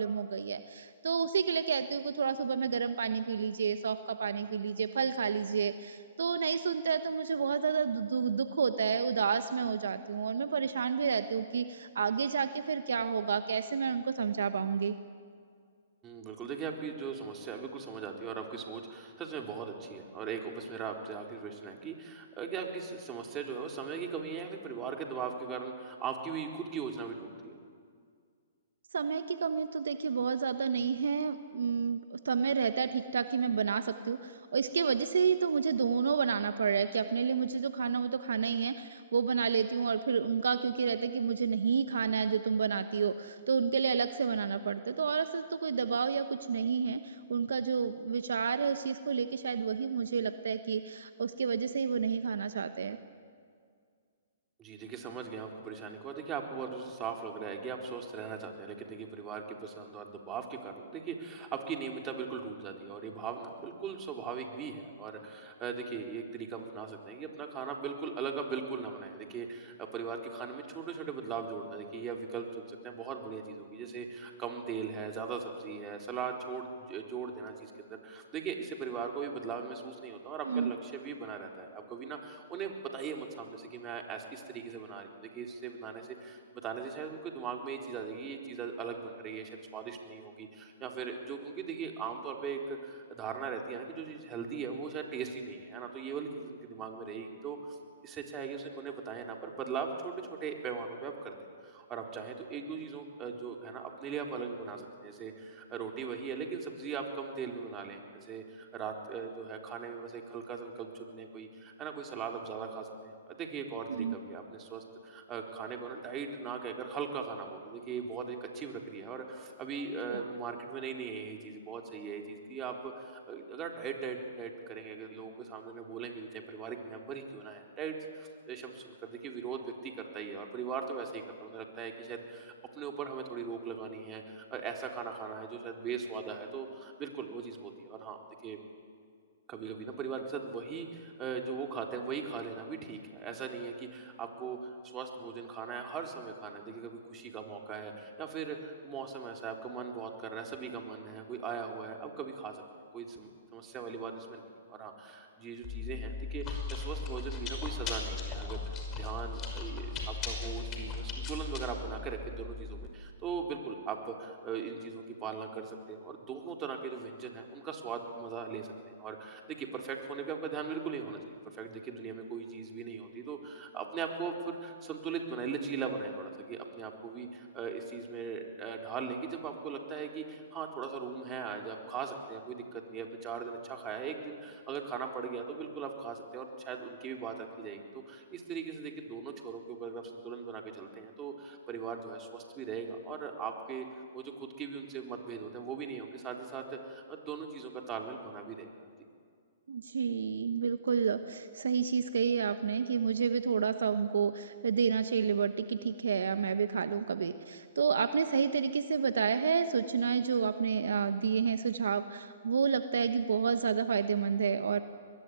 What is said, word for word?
हो गई है। तो उसी के लिए कहती हूँ कि थोड़ा सुबह में गर्म पानी पी लीजिए, सौंफ का पानी पी लीजिए, फल खा लीजिए। तो नहीं सुनते हैं तो मुझे बहुत ज़्यादा दु दु दुःख होता है, उदास मैं हो जाती हूँ और मैं परेशान भी रहती हूँ कि आगे जाके फिर क्या होगा? कैसे मैं उनको समझा पाऊँगी? हुँ, बिल्कुल देखिए आपकी जो समस्या है बिल्कुल समझ आती है और आपकी सोच सच में बहुत अच्छी है। और एक बस मेरा आपसे आखिरी प्रश्न है कि अ, क्या आपकी स समस्या जो है वो समय की कमी है या फिर परिवार के दबाव के कारण आपकी भी खुद की योजना भी टूटती है? समय की कमी तो देखिए बहुत ज़्यादा नहीं है, उम, समय रहता है ठीक-ठाक कि मैं बना सकती हूँ और इसकी वजह से ही तो मुझे दोनों बनाना पड़ रहा है कि अपने लिए मुझे जो खाना वो तो खाना ही है, वो बना लेती हूँ और फिर उनका क्योंकि रहता है कि मुझे नहीं खाना है जो तुम बनाती हो, तो उनके लिए अलग से बनाना पड़ता है। तो और ऐसा तो कोई दबाव या कुछ नहीं है, उनका जो विचार है उस चीज़ को लेके शायद वही मुझे लगता है कि उसकी वजह से ही वो नहीं खाना चाहते हैं। जी, देखिए समझ गया आपकी परेशानी को और देखिए आपको बातों से साफ लग रहा है कि आप स्वस्थ रहना चाहते हैं, लेकिन देखिए परिवार की पसंद और दबाव के कारण देखिए आपकी नियमितता बिल्कुल टूट जाती है और ये भावना बिल्कुल स्वाभाविक भी है। और अ, देखिए ये एक तरीका आप अपना सकते हैं कि अपना खाना बिल्कुल अलग आप बिल्कुल ना बनाएँ। देखिए अ, परिवार के खाने में छोटे-छोटे बदलाव जोड़ना देखिए ये आप विकल्प चुन सकते हैं, बहुत बढ़िया चीज़ होगी। जैसे कम तेल है, ज़्यादा सब्ज़ी है, सलाद छोड़ ज जोड़ देना चीज़ के अंदर। देखिए इससे परिवार को भी बदलाव महसूस नहीं होता और आपका हुँ। लक्ष्य भी बना रहता है। आप कभी ना उन्हें बताइए मत सामने से कि मैं ऐस इस तरीके से बना रही हूँ। देखिए इससे बनाने से बताने से शायद उनके दिमाग में ये चीज़ आ जाएगी, ये चीज़ अलग बन रही है, शायद स्वादिष्ट नहीं होगी या फिर जो क्योंकि देखिए आम तौर पे एक धारणा रहती है ना कि जो चीज़ हेल्दी है वो शायद टेस्टी नहीं है, है ना? तो ये वाली चीज़ उनके दिमाग में रहेगी। तो इससे अच्छा है कि उसे उन्हें बताएँ ना, पर बदलाव छोटे-छोटे पैमानों पे आप कर दें। और आप चाहें तो एक दो चीज़ों अ, जो है ना अपने लिए आप अलग बना सकते हैं। जैसे रोटी वही है लेकिन सब्ज़ी आप कम तेल में बना लें। जैसे रात अ, जो है खाने में बस एक हल्का-सा विकल्प चुन लें कोई, है ना? कोई सलाद आप ज़्यादा खा सकते हैं। अ, देखिए एक और तरीका हुँ। भी है, आपने स्वस्थ अ, खाने को ना डाइट ना कहकर हल्का खाना बोलें। देखिए ये बहुत एक अच्छी प्रक्रिया है और अभी अ, मार्केट में नई-नई है ये चीज़, बहुत सही है ये चीज़ कि आप अ, अगर डाइट डाइट डाइट करेंगे, अगर लोगों के सामने उन्हें बोलेंगे, चाहे पारिवारिक मेंबर ही क्यों ना है, डाइट्स अ, शब्द सुनकर देखिए विरोध व्यक्ति करता ही है और परिवार तो वैसे ही करता है। उन्हें लगता है कि शायद अपने ऊपर हमें थोड़ी रोक लगानी है और ऐसा खाना खाना है जो शायद बेस्वादा है, तो बिल्कुल वो चीज़ होती है। और हाँ, देखिए कभी-कभी ना परिवार के साथ वही अ, जो वो खाते हैं वही खा लेना भी ठीक है। ऐसा नहीं है कि आपको स्वस्थ भोजन खाना है, हर समय खाना है। देखिए कभी खुशी का मौका है या फिर मौसम ऐसा है, आपका मन बहुत कर रहा है, सभी का मन है, कोई आया हुआ है, आप कभी खा सकते हैं। कोई सम समस्या वाली बात इसमें नहीं है। और हाँ, ये जो चीज़ें हैं देखिए स्वस्थ भोजन भी ना कोई सज़ा नहीं है। अगर ध्यान अ, ये आपका हो उस चीज़ में संतुलन वगैरह आप बना के रखें दोनों चीज़ों में, तो बिल्कुल आप अ, इन चीज़ों की पालना कर सकते हैं और दोनों तरह के जो व्यंजन हैं उनका स्वाद मज़ा ले सकते हैं। और देखिए परफेक्ट होने पे आपका ध्यान बिल्कुल नहीं होना चाहिए। परफेक्ट देखिए दुनिया में कोई चीज़ भी नहीं होती। तो अपने आप को फिर संतुलित बनाएँ, लचीला बनाएँ थोड़ा-सा कि अपने आप को भी अ, इस चीज़ में अ, ढाल लें कि जब आपको लगता है कि हाँ, थोड़ा-सा रूम है आज आप खा सकते हैं, कोई दिक्कत नहीं है। आपने चार दिन अच्छा खाया है, एक दिन अगर खाना पड़ गया तो बिल्कुल आप खा सकते हैं और शायद उनकी भी बात रखी जाएगी। तो इस तरीके से देखिए दोनों छोरों के ऊपर अगर आप संतुलन बना के चलते हैं तो परिवार जो है स्वस्थ भी रहेगा और आपके वो जो खुद के भी उनसे मतभेद होते हैं वो भी नहीं होंगे। साथ ही साथ अ, दोनों चीज़ों का तालमेल बना भी रहेगा। जी। जी, बिल्कुल सही चीज़ कही है आपने कि मुझे भी थोड़ा-सा उनको देना चाहिए लिबर्टी कि ठीक है, मैं भी खा लूँ कभी। तो आपने सही तरीके से बताया है, सूचनाएँ जो आपने अ, दिए हैं सुझाव, वो लगता है कि बहुत ज़्यादा फ़ायदेमंद है और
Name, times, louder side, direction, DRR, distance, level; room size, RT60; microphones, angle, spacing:
voice 1, 0.0-14.9 28.9-53.0 80.5-80.7 113.9-114.1 120.1-120.3 199.7-214.8, right 6 dB, 80° right, 11 dB, 1.1 m, -30 dB
voice 2, 16.0-27.6 54.6-97.8 98.0-101.3 101.6-138.2 138.4-138.6 139.5-152.6 152.9-198.7, right 6 dB, 25° right, 2 dB, 4.0 m, -39 dB
Chewing mastication, 155.6-162.9, left 3 dB, 25° left, 5.6 m, -37 dB
24.5 x 21.0 x 9.6 m, 2.1 s
hypercardioid pair, 135°, 0 cm